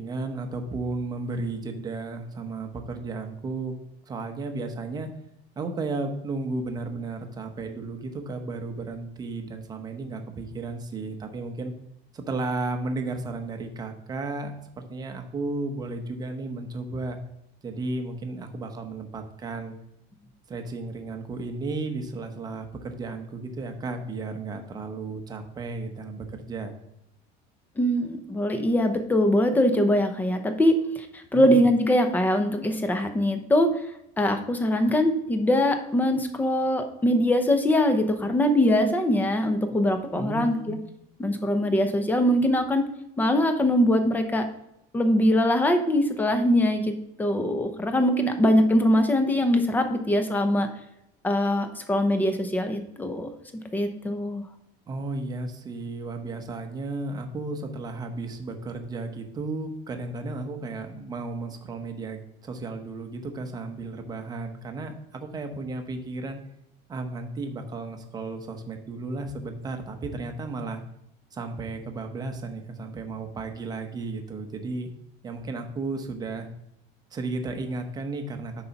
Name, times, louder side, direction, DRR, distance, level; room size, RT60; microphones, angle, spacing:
voice 1, 0.0-3.7 4.1-5.1 5.6-11.7 12.1-17.2 17.6-19.7 20.5-26.7 31.3-31.6 40.1-40.8 54.9-66.4 66.9-70.8 71.3-74.9 75.2-76.5 77.1-78.6, right 3 dB, 20° right, 5 dB, 0.9 m, -34 dB
voice 2, 27.8-33.7 34.2-40.8 41.2-42.8 43.2-44.4 44.9-50.7 51.2-53.3 53.7-54.4, left 1 dB, 10° left, 7 dB, 0.7 m, -22 dB
9.3 x 4.1 x 5.8 m, 0.82 s
cardioid pair, 170°, 21 cm